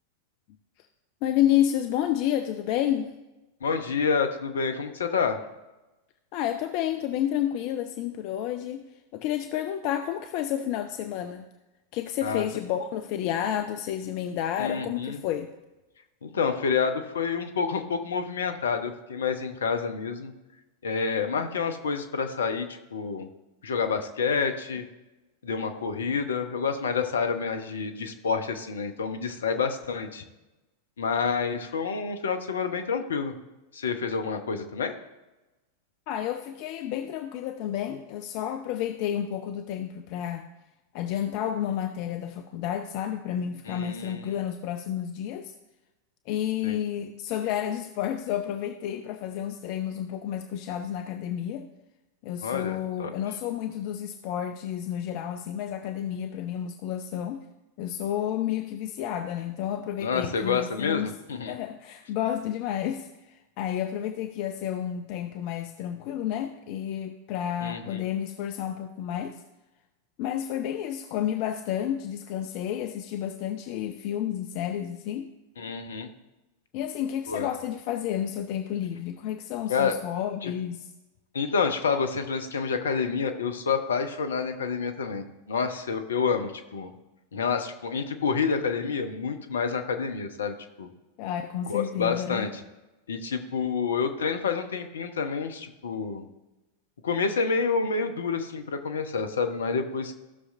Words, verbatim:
Oi, Vinícius, bom dia, tudo bem? Bom dia, tudo bem? Como que você tá? Ah, eu tô bem, tô bem tranquila, assim, por hoje. Eu queria te perguntar, como que foi seu final de semana? O que que você Ah, fez de bom no feriado? Vocês emendaram? Como que uhum. foi? Então, o feriado foi um pouco, um pouco movimentado. Eu fiquei mais em casa mesmo. É, marquei umas coisas para sair, tipo jogar basquete, dei uma corrida. Eu gosto mais dessa área mais de, de esporte, assim, né? Então me distrai bastante. Mas foi um final de semana bem tranquilo. Você fez alguma coisa também? Ah, eu fiquei bem tranquila também. Eu só aproveitei um pouco do tempo para adiantar alguma matéria da faculdade, sabe? Para mim ficar mais Hum, tranquila nos próximos dias. sim. E sobre a área de esportes, eu aproveitei para fazer uns treinos um pouco mais puxados na academia. Eu Olha, sou, top. eu não sou muito dos esportes no geral assim, mas a academia para mim é musculação. Eu sou meio que viciada, né? Então eu Ah, aproveitei você que ia gosta ser mesmo? uns gosto demais. Aí eu aproveitei que ia ser um tempo mais tranquilo, né? E para Uhum. poder me esforçar um pouco mais. Mas foi bem isso. Comi bastante, descansei, assisti bastante filmes e séries assim. Uhum. E assim, o que que você Pô, gosta de fazer no seu tempo livre? Quais que são os seus cara, hobbies? então, te falar, você entrou nesse esquema de academia, eu sou apaixonado em academia também. Nossa, eu, eu amo, tipo, em relação, tipo, entre corrida e academia, muito mais na academia, sabe? Tipo, Ai, com gosto certeza, bastante. né? E, tipo, eu treino faz um tempinho também, tipo, o começo é meio, meio duro, assim, pra começar, sabe? Mas depois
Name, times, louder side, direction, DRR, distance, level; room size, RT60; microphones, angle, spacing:
voice 1, 1.2-3.2 6.3-8.8 9.1-11.5 11.9-15.5 36.1-40.5 40.9-45.5 46.3-51.7 52.2-57.4 57.8-61.1 61.5-69.4 70.2-75.3 76.7-80.9 91.2-92.5, left 10 dB, 45° left, 7 dB, 0.5 m, -30 dB
voice 2, 3.6-5.4 12.2-12.4 14.6-15.2 16.2-20.3 20.8-23.3 23.6-24.8 25.4-30.2 31.0-33.3 33.7-34.9 43.7-44.3 46.6-46.8 52.4-53.1 60.0-61.6 67.6-68.0 75.6-76.1 77.3-77.5 79.7-80.0 80.4-80.5 81.3-86.9 87.3-90.9 91.7-92.6 93.1-96.2 97.0-100.1, left 5 dB, 65° left, 7 dB, 0.9 m, -28 dB
16.0 x 6.3 x 2.6 m, 1.1 s
figure-of-eight pair, 90°, 0 cm